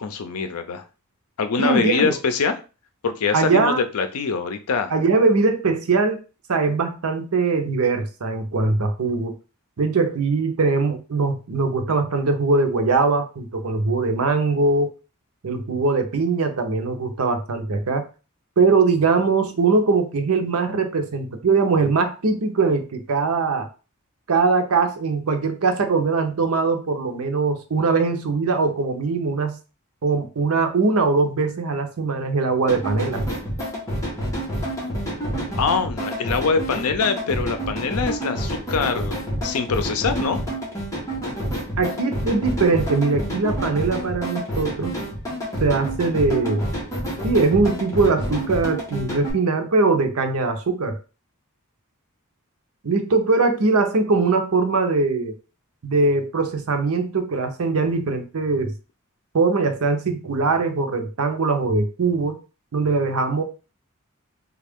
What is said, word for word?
consumir, ¿verdad? ¿Sí ¿Alguna me bebida entiendes? especial? Porque ya salimos Allá, del platillo, ahorita. allá la bebida especial, o sea, es bastante diversa en cuanto a jugo. De hecho, aquí tenemos, nos, nos gusta bastante el jugo de guayaba, junto con el jugo de mango, el jugo de piña también nos gusta bastante acá. Pero digamos, uno como que es el más representativo, digamos, el más típico en el que cada, cada casa, en cualquier casa colombiana han tomado por lo menos una vez en su vida o como mínimo unas, o una, una o dos veces a la semana es el agua de panela. Ah, el agua de panela, pero la panela es el azúcar sin procesar, ¿no? Aquí es diferente, mira, aquí la panela para nosotros se hace de, sí, es un tipo de azúcar sin refinar, pero de caña de azúcar. Listo, pero aquí la hacen como una forma de, de procesamiento que la hacen ya en diferentes formas, ya sean circulares o rectángulos o de cubos, donde le dejamos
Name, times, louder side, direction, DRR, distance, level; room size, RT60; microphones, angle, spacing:
voice 1, 0.0-0.8 1.4-2.6 3.0-4.9 35.6-40.4, left 5 dB, 80° left, 8 dB, 0.5 m, -24 dB
voice 2, 1.6-2.1 3.3-3.8 4.9-6.2 6.5-9.4 9.8-14.9 15.4-18.1 18.6-23.7 24.3-29.6 30.0-33.2 41.8-45.0 45.6-46.6 47.2-51.0 52.8-55.4 55.8-58.7 59.3-62.4 62.7-63.4, right 4 dB, 75° right, 6 dB, 0.6 m, -21 dB
sound 1, 32.7-49.3, right 1 dB, 15° left, 1.2 m, -28 dB
3.3 x 2.3 x 3.5 m, 0.33 s
head